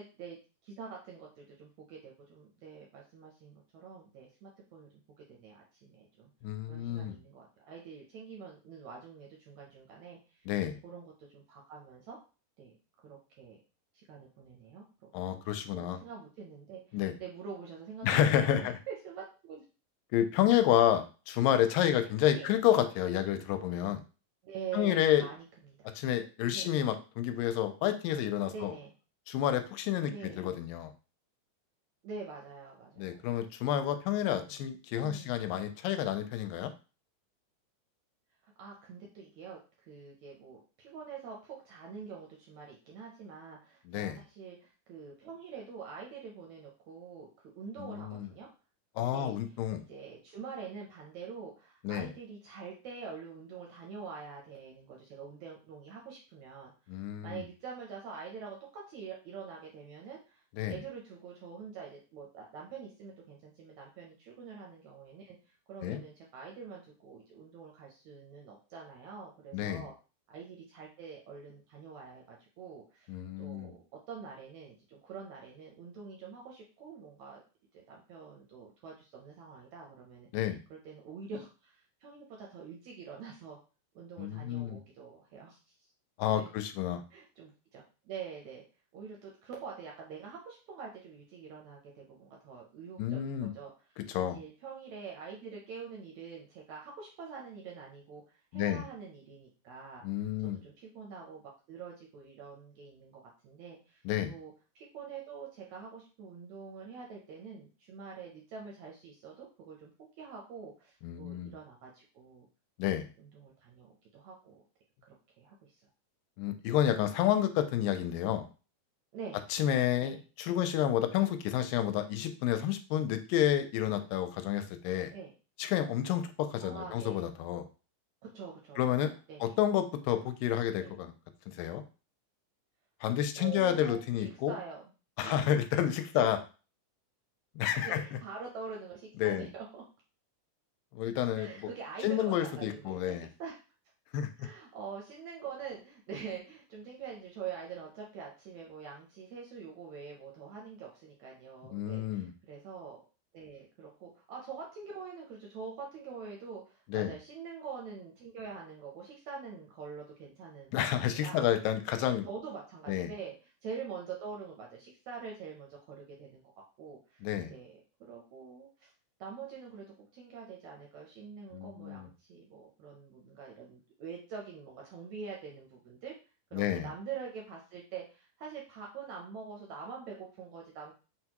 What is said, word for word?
네. 기사 같은 것들도 좀 보게 되고 좀 네 말씀하신 것처럼 네 스마트폰을 좀 보게 되네요 아침에 좀. 그런 시간이 음. 있는 것 같아요. 아이들 챙기면은 와중에도 중간중간에 네 네. 고런 것도 좀 봐 가면서 네 그렇게 시간을 보내네요. 아 그렇군요. 어 그러시구나. 생각 못 했는데 네. 네 물어보셔서 생각해 보니까 스마트폰 그 평일과 주말의 차이가 굉장히 네. 클 것 같아요 이야기를 들어보면. 네. 평일에 많이 큽니다. 아침에 네. 열심히 막 동기부여해서 파이팅해서 일어나서 네네. 주말에 푹 쉬는 느낌이 네. 들거든요. 네 맞아요, 네. 맞아요. 그러면 주말과 평일의 음. 아침 기상 음. 시간이 많이 차이가 나는 편인가요? 아 근데 또 이게요. 그게 뭐 피곤해서 푹 자는 경우도 주말에 있긴 하지만 제가 네. 사실 그 평일에도 아이들을 보내 놓고 그 운동을 음. 하거든요. 아 근데 운동. 이제 주말에는 반대로 네. 아이들이 잘 때 얼른 운동을 다녀와야 되는 거죠 제가 운댕 동이 하고 싶으면. 만약에 음. 늦잠을 자서 아이들하고 똑같이 일 일어나게 되면은 네. 애들을 두고 저 혼자 이제 뭐 나 남편이 있으면 또 괜찮지만 남편이 출근을 하는 경우에는 네. 그러면은 제가 아이들만 두고 이제 운동을 갈 수는 없잖아요. 네. 그래서 아이들이 잘 때 얼른 다녀와야 해 가지고 또 음. 어떤 날에는 이제 좀 그런 날에는 운동이 좀 하고 싶고 뭔가 이제 남편도 도와줄 수 없는 상황이다 그러면은 네. 그럴 때는 오히려 평일보다 더 일찍 일어나서 운동을 음. 다녀오기도 해요. 아 네. 그러시구나. 좀 웃기죠. 네네. 오히려 또 그런 것 같아요. 약간 내가 하고 싶은 거 할 때 좀 일찍 일어나게 되고 뭔가 더 의욕적인 음. 거죠. 그쵸. 사실 평일에 아이들을 깨우는 일은 제가 하고 싶어서 하는 일은 아니고 해야 네. 하는 일이니까 저도 음. 좀 피곤하고 막 늘어지고 이런 게 있는 것 같은데 네. 또 피곤해도 제가 하고 싶은 운동을 해야 될 때는 주말에 늦잠을 잘 수 있어도 그걸 좀 포기하고 또 음. 일어나 가지고 네 네. 운동을 다녀오기도 하고 네 그렇게 하고 있어요. 음 이건 약간 상황극 같은 이야기인데요. 네. 아침에 출근 시간보다 평소 기상 시간보다 이십 분에서 삼십 분 늦게 일어났다고 가정했을 때 네. 시간이 엄청 촉박하잖아요 아 네. 평소보다 더. 그쵸, 그쵸. 그러면은 네네. 어떤 것부터 포기를 하게 될 것 네. 같 같으세요? 반드시 챙겨야 될 어 루틴이 있고 식사요. 일단은 식사. 네. 바로 떠오르는 건 식사네요. 네. 뭐 일단은 뭐 그게 씻는 아이들도 거일 수도 마찬가지인데 있고 일단 네. 식사 어 씻는 거는 네 좀 창피하지만 저희 아이들은 어차피 아침에 뭐 양치, 세수 요거 외에 뭐 더 하는 게 없으니깐요. 네. 음. 그래서 네 그렇고 아 저 같은 경우에는 그렇죠. 저 같은 경우에도 네. 맞아요. 씻는 거는 챙겨야 하는 거고 식사는 걸러도 괜찮은 부분이라 식사가 일단 가장 저도 마찬가지예요. 네. 네. 제일 먼저 떠오르는 건 맞아요. 식사를 제일 먼저 거르게 되는 것 같고 네. 네 그러고 나머지는 그래도 꼭 챙겨야 되지 않을까요? 씻는 거 뭐 음. 양치 뭐 그런 뭔가 이런 외적인 뭔가 정비해야 되는 부분들 그런 게 네. 남들에게 봤을 때 사실 밥은 안 먹어서 나만 배고픈 거지 남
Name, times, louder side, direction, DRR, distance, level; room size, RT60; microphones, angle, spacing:
voice 1, 0.0-4.9 5.3-6.3 6.7-10.5 10.8-12.2 12.6-12.8 13.0-13.6 13.9-15.3 15.7-19.6 21.6-21.7 21.9-22.1 22.3-22.5 24.4-25.9 26.5-26.7 28.5-28.9 30.1-30.4 32.0-33.2 34.1-34.6 35.0-35.3 38.6-48.5 49.0-49.3 49.7-60.4 60.7-69.9 70.3-73.1 73.4-77.4 77.7-80.3 80.7-83.6 83.9-85.7 86.3-86.5 87.1-88.6 88.9-93.7 94.2-101.4 101.7-112.5 113.2-113.9 114.1-114.6 115.1-115.8 116.7-116.9 119.1-119.4 120.0-120.2 121.9-122.0 125.1-125.3 126.6-127.2 128.2-129.5 130.7-130.9 133.4-134.8 135.2-135.5 136.1-136.3 137.8-139.9 141.4-143.6 144.4-153.0 153.3-160.7 161.0-161.4 161.9-166.4 166.8-168.9 169.2-176.1 176.5-180.9, right 6 dB, 75° right, -1 dB, 1.7 m, -46 dB
voice 2, 6.4-7.2 10.5-10.8 15.1-16.0 16.9-17.1 18.0-18.7 20.1-24.0 24.7-25.3 26.0-28.7 29.3-30.9 33.0-36.7 43.9-44.2 47.8-48.3 49.0-49.8 51.8-52.1 56.9-57.4 60.6-60.8 65.8-66.0 69.5-69.9 73.1-73.7 80.3-80.6 84.2-84.8 86.2-87.0 93.0-93.5 94.0-94.4 98.5-98.9 100.0-100.6 104.1-104.3 111.0-111.5 112.8-113.1 116.4-118.5 119.5-125.1 125.6-127.7 128.8-129.1 129.4-131.1 131.5-131.8 133.0-134.6 135.2-136.4 137.6-138.0 139.2-139.5 140.9-141.7 142.0-143.3 144.1-144.5 151.7-152.3 156.9-157.1 160.7-162.3 162.9-163.1 167.2-167.5 171.5-172.1 176.5-176.9, left 11 dB, 85° left, 9 dB, 2.2 m, -30 dB
6.0 x 2.2 x 2.9 m, 0.33 s
omnidirectional pair, 3.9 m